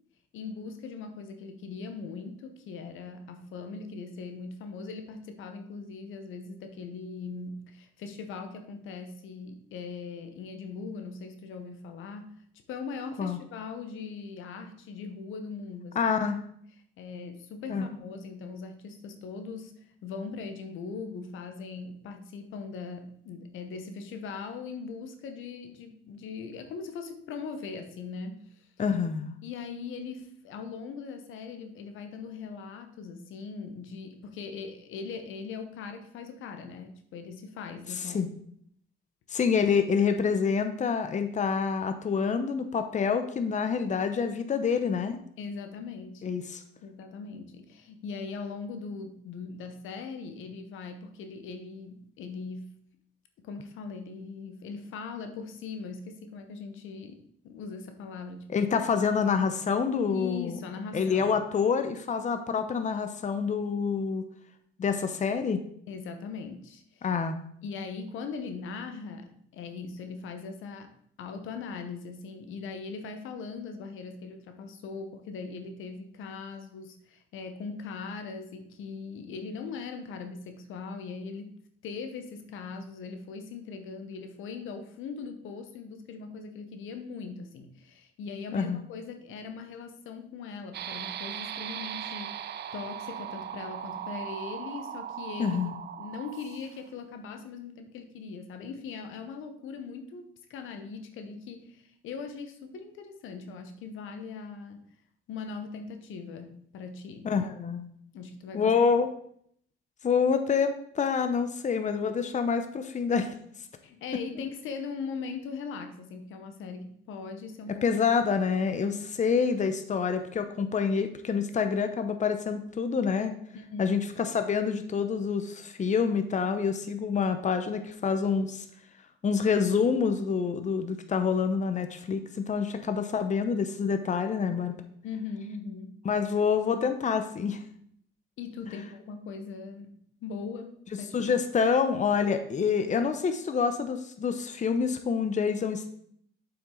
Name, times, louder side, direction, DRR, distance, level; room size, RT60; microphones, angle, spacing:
voice 1, 0.3-12.3 12.7-16.1 17.0-19.7 20.0-28.7 29.4-38.3 45.4-46.4 46.8-52.7 53.4-58.7 60.1-61.3 65.9-67.1 67.6-70.9 71.2-81.6 81.8-92.3 92.7-95.6 96.0-104.8 105.3-107.3 108.1-108.7 113.8-117.8 118.8-119.0 123.5-124.0 135.0-135.9 138.4-141.1, left 5 dB, 85° left, 7 dB, 1.0 m, -40 dB
voice 2, 16.0-16.4 17.7-17.9 28.8-29.3 38.1-38.3 39.3-45.2 46.2-46.6 58.5-60.6 60.9-64.2 64.8-65.6 67.0-67.4 88.5-88.8 95.4-95.7 107.2-107.8 108.5-109.1 110.0-113.3 117.8-123.3 123.8-128.6 129.2-134.8 136.0-137.6 141.1-145.9, left 6 dB, 35° left, 8 dB, 0.8 m, -27 dB
sound 1, 90.7-96.9, right 9 dB, 60° right, 0.5 m, -38 dB
7.3 x 5.9 x 3.8 m, 0.65 s
cardioid pair, 90°, 20 cm